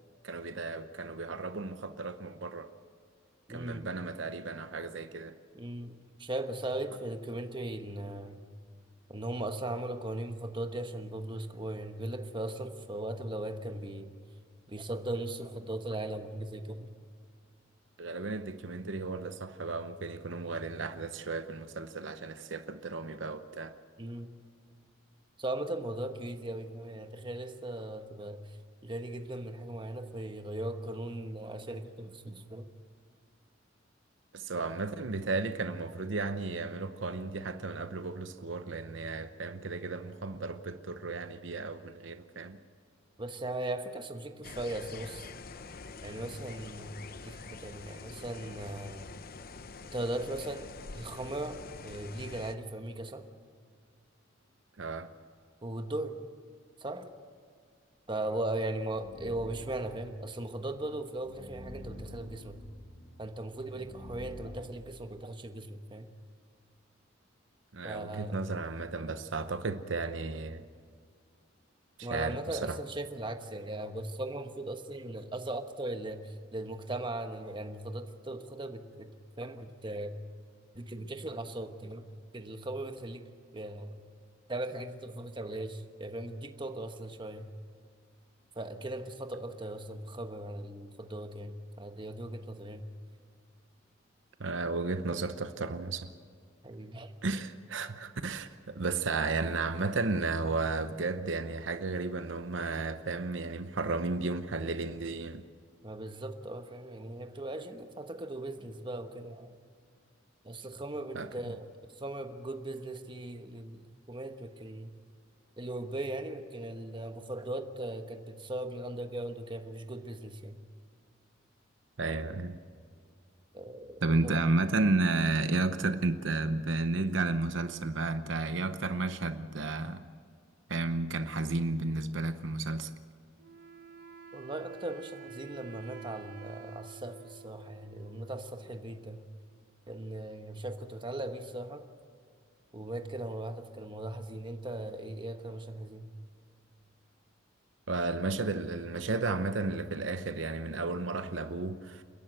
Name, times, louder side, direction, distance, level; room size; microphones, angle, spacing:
voice 1, 0.2-2.7 3.5-5.3 18.0-23.7 34.3-42.6 54.8-55.1 67.7-70.6 72.0-72.8 94.4-96.1 97.2-105.4 111.1-111.5 122.0-122.6 124.0-130.0 130.7-132.9 147.9-152.0, right 3 dB, 70° right, 0.8 m, -33 dB
voice 2, 3.5-3.8 5.5-8.4 9.1-14.1 14.7-16.9 24.0-24.3 25.4-28.6 28.8-32.7 43.2-45.3 46.0-46.9 47.2-49.2 49.9-50.7 50.9-53.3 55.6-56.2 56.8-57.1 58.1-62.6 63.2-66.1 67.8-68.4 72.0-79.1 79.4-80.2 80.7-82.1 82.3-83.2 83.5-84.0 84.5-87.5 88.5-92.9 96.6-97.1 105.8-109.5 110.4-114.9 115.6-120.6 123.5-124.4 134.3-139.2 139.9-141.9 142.7-146.1, right 1 dB, 25° right, 1.1 m, -38 dB
sound 1, 44.4-52.6, left 4 dB, 50° left, 0.7 m, -46 dB
sound 2, 58.8-64.6, equal, 70° left, 7.1 m, -49 dB
Wind instrument woodwind instrument, 133.4-138.9, right 6 dB, 55° right, 1.2 m, -50 dB
29.5 x 11.0 x 8.0 m
head